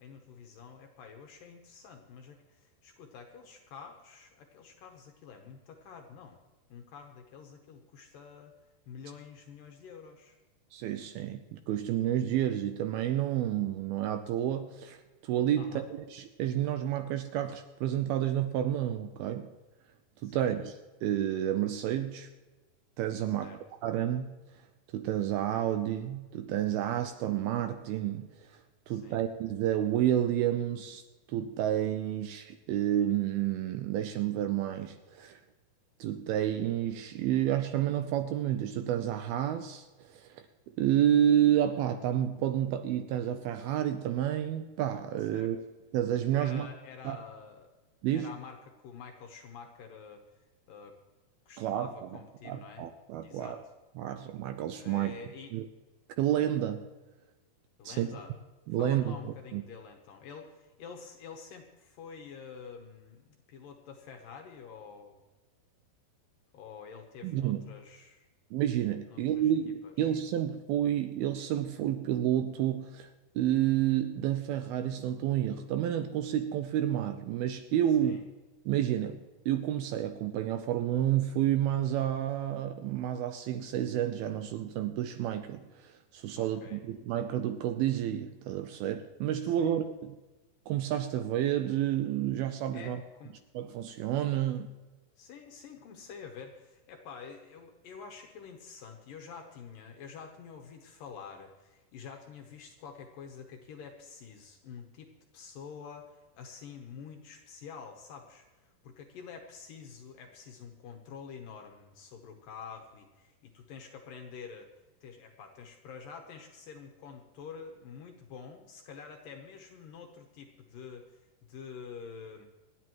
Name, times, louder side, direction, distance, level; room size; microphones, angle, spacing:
voice 1, 0.0-6.4 6.7-8.5 8.9-10.4 15.6-15.9 20.2-20.5 23.3-23.6 28.9-29.2 45.2-45.5 46.4-47.7 48.1-50.3 50.7-51.0 51.5-52.9 53.2-53.6 54.8-55.5 57.8-58.3 58.8-63.2 63.5-65.2 66.5-68.3 69.1-69.5 69.8-69.9 78.0-78.2 86.4-86.9 89.4-89.8 92.7-93.4 95.2-114.7 115.0-122.5, left 6 dB, 70° left, 2.3 m, -48 dB
voice 2, 10.7-19.5 20.2-20.7 21.0-22.3 23.0-23.5 23.8-24.3 24.9-28.3 28.9-31.0 31.3-35.4 36.0-40.4 40.8-45.6 45.9-46.7 47.1-47.2 48.0-48.3 51.6-51.9 52.4-53.6 54.0-55.1 55.5-55.7 56.2-56.9 57.9-58.1 58.7-59.6 67.2-67.6 68.5-73.1 73.4-78.2 78.7-85.7 86.1-90.2 90.7-93.0 93.5-94.7, right 11 dB, 80° right, 2.3 m, -30 dB
28.0 x 9.7 x 3.1 m
omnidirectional pair, 4.9 m